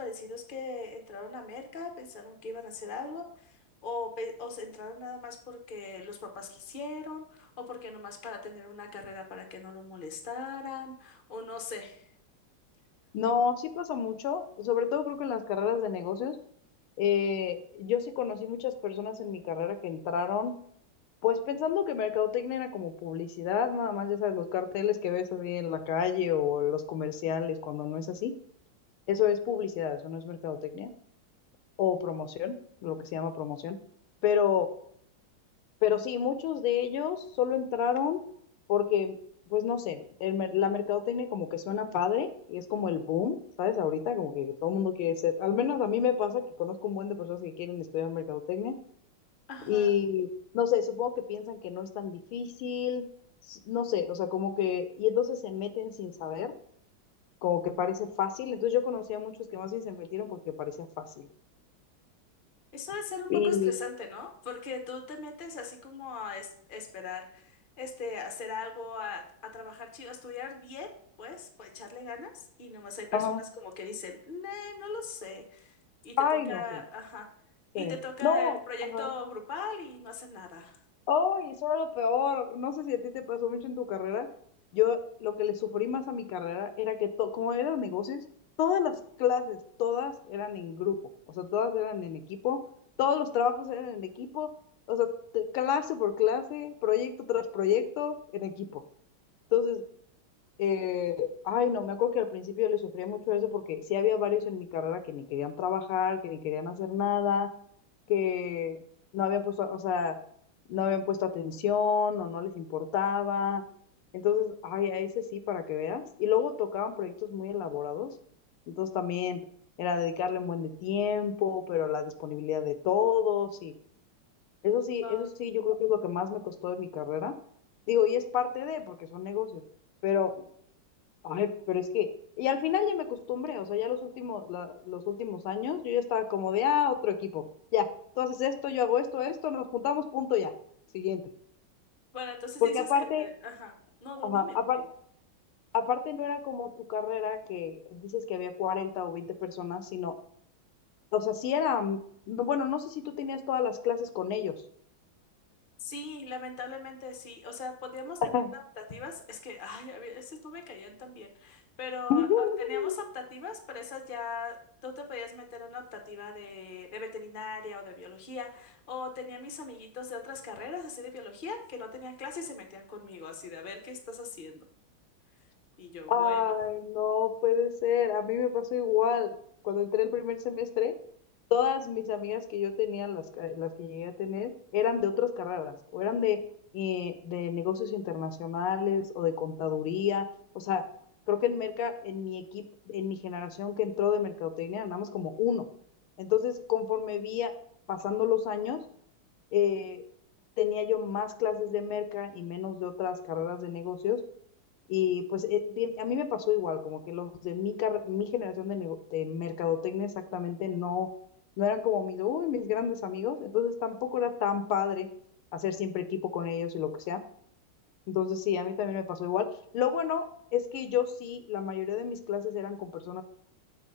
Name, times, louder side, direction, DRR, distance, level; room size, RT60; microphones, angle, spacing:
voice 1, 0.0-12.1 49.5-49.9 62.7-70.9 71.2-75.8 76.0-77.3 77.7-80.8 125.0-125.3 142.1-143.7 144.0-144.9 155.8-174.6 175.8-176.6, left 4 dB, 45° left, 4 dB, 0.6 m, -40 dB
voice 2, 13.1-16.3 17.0-20.6 21.2-28.3 29.1-30.9 31.8-33.8 34.2-34.7 35.8-38.2 38.7-39.2 39.5-48.8 49.7-50.3 50.5-53.1 53.5-56.5 57.4-61.3 63.3-63.7 73.1-73.4 76.2-76.8 77.7-77.9 78.2-79.1 81.1-84.3 84.7-88.2 88.6-91.0 91.3-92.6 93.0-94.5 94.9-95.1 95.3-98.8 99.5-99.8 100.6-107.5 108.1-108.8 109.1-110.2 110.7-113.6 114.1-118.1 118.7-119.4 119.8-123.7 124.6-127.3 127.9-129.6 130.0-130.3 131.2-132.1 132.4-137.4 137.7-137.9 138.2-140.5 140.9-141.2 142.6-143.3 144.2-144.8 145.7-150.1 151.1-152.0 152.3-154.5 158.3-158.5 162.1-163.0 176.1-179.4 179.6-180.9 181.5-186.4 186.7-190.3 190.5-190.8 191.3-195.6 196.2-197.5 197.9-198.8 199.5-200.0 200.6-204.2 204.9-211.1 211.6-215.1 215.5-217.2 218.1-219.5 219.7-220.2 220.5-223.2, left 8 dB, 85° left, 10 dB, 1.6 m, -29 dB
7.5 x 4.1 x 5.3 m, 0.65 s
omnidirectional pair, 2.3 m